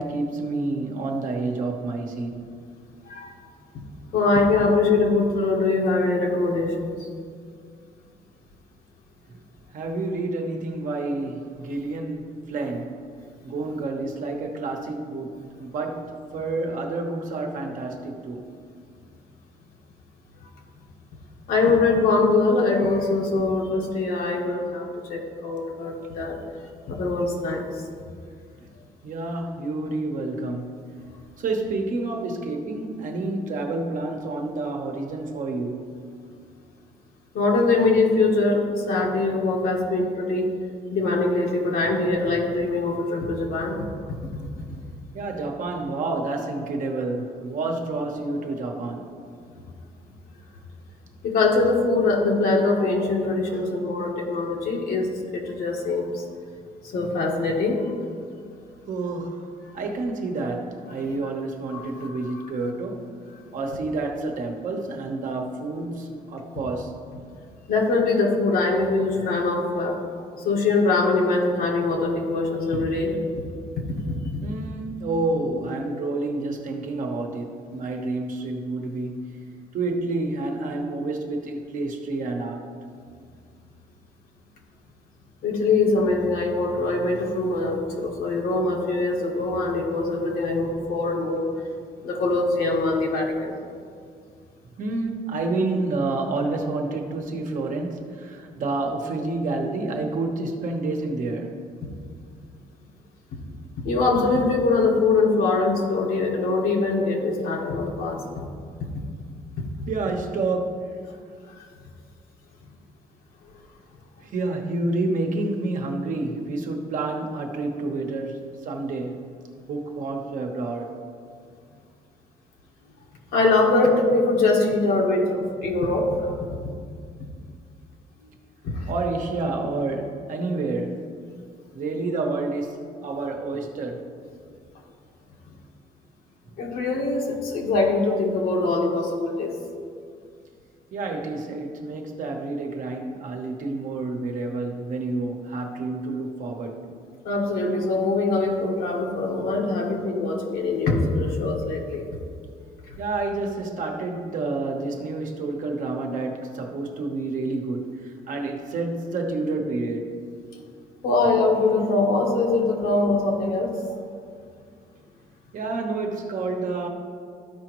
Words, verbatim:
keeps me on the edge of my seat. Oh, I can appreciate a good thriller. Do you have any recommendations? Have you read anything by Gillian Flynn? Gone Girl is like a classic book, but for other books are fantastic too. I have read Gone Girl. It was so so interesting. I will have to check out her that other one's nice. Yeah, you're very welcome. So speaking of escaping, any travel plans on the horizon for you? Not in the immediate future. Sadly, work has been pretty demanding lately, but I'm here like dreaming of a trip to Japan. Yeah, Japan. Wow, that's incredible. What draws you to Japan? The culture, the food, and the blend of ancient traditions and modern technology is it just seems so fascinating. Oh, I can see that. I always wanted to visit Kyoto or see that the temples and the foods, of course. Definitely the food. I'm a huge fan of uh, sushi and ramen. Imagine having authentic versions every day. Hmm. Oh, I'm rolling just thinking about it. My dream trip would be to Italy, and I'm obsessed with Italy history and art. Italy is amazing. I want. I went to Rome, uh, so- sorry, Rome a few years ago, and it was everything I hoped for and more. The Colosseum and the Vatican. Hmm. I mean, uh, always wanted to see Florence, the Uffizi Gallery. I could spend days in there. You absolutely good on the food in Florence. Don't, e- don't even get me started on the pasta. Yeah, stop. Yeah, you're making me hungry. We should plan a trip together someday. Book wants to abroad. I love that we could just eat our way through Europe. Or Asia or anywhere. Really, the world is our oyster. It really is. It's exciting to think about all the possibilities. Yeah, it is. It makes the everyday grind a little more bearable when you have dream to look forward. Absolutely. So moving away from travel for a moment, have you been watching any new musical shows lately? Yeah, I just started uh, this new historical drama that's supposed to be really good, and it sets the Tudor period. Oh, I love Tudor dramas. Is it the crown or something else? Yeah, no, it's called uh,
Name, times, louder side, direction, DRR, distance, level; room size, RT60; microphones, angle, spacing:
voice 1, 0.0-2.4 9.3-9.4 9.7-13.0 13.4-15.3 15.6-18.5 29.0-30.9 31.4-36.0 42.3-42.4 45.1-49.1 53.5-53.6 58.9-63.1 63.5-66.9 74.4-79.4 79.7-82.7 94.8-101.6 109.9-110.9 114.2-119.2 119.7-121.0 128.9-131.2 131.7-134.1 136.4-136.5 140.9-146.9 153.0-160.2 165.5-166.9, right 3 dB, 60° right, 2 dB, 1.1 m, -29 dB
voice 2, 4.1-6.9 21.5-26.4 26.9-27.7 37.3-40.5 40.9-43.8 44.1-44.2 51.2-56.2 56.9-57.9 61.7-62.1 67.7-70.0 70.4-73.2 73.8-74.4 85.4-91.5 92.0-93.6 103.8-108.4 108.8-108.9 109.6-109.7 111.6-111.7 123.3-126.3 126.6-126.7 128.6-128.9 136.6-139.6 147.2-152.1 161.0-163.8, left 3 dB, 75° left, 0 dB, 1.5 m, -23 dB
13.5 x 5.0 x 3.1 m, 2.2 s
cardioid pair, 125°, 15 cm